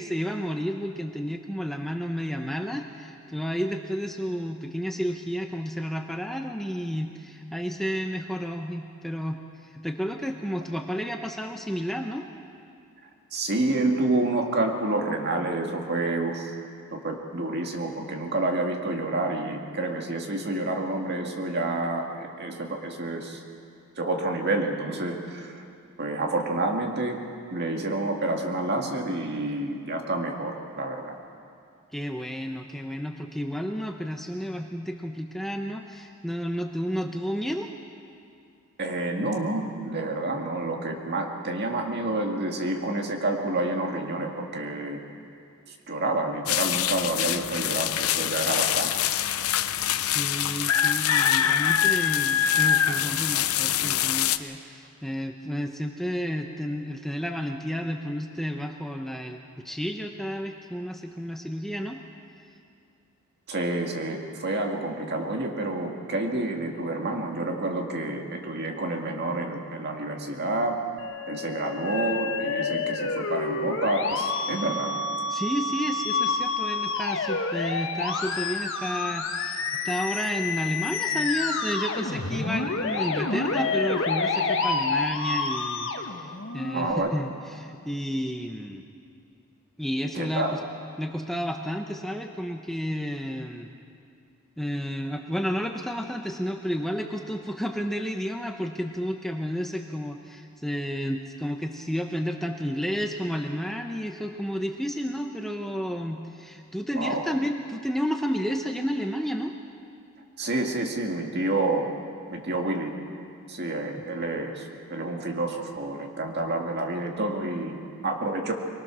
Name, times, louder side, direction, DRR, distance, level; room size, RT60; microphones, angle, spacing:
voice 1, 0.0-12.2 31.9-37.7 50.0-62.0 75.3-88.8 89.8-90.6 91.0-93.7 94.6-109.5, equal, ahead, 3 dB, 0.8 m, -31 dB
voice 2, 13.3-16.5 16.9-23.4 24.0-25.6 26.0-27.2 27.5-31.2 38.8-45.0 45.9-49.0 63.5-70.8 71.3-75.0 86.7-87.1 90.1-90.6 106.9-107.2 110.4-111.9 112.3-112.9 113.5-118.5, right 2 dB, 50° right, 2 dB, 2.0 m, -29 dB
sound 1, 46.5-54.4, left 10 dB, 80° left, 0.7 m, -24 dB
Musical instrument, 71.0-86.9, left 3 dB, 60° left, 1.5 m, -29 dB
23.5 x 19.5 x 6.2 m, 2.4 s
head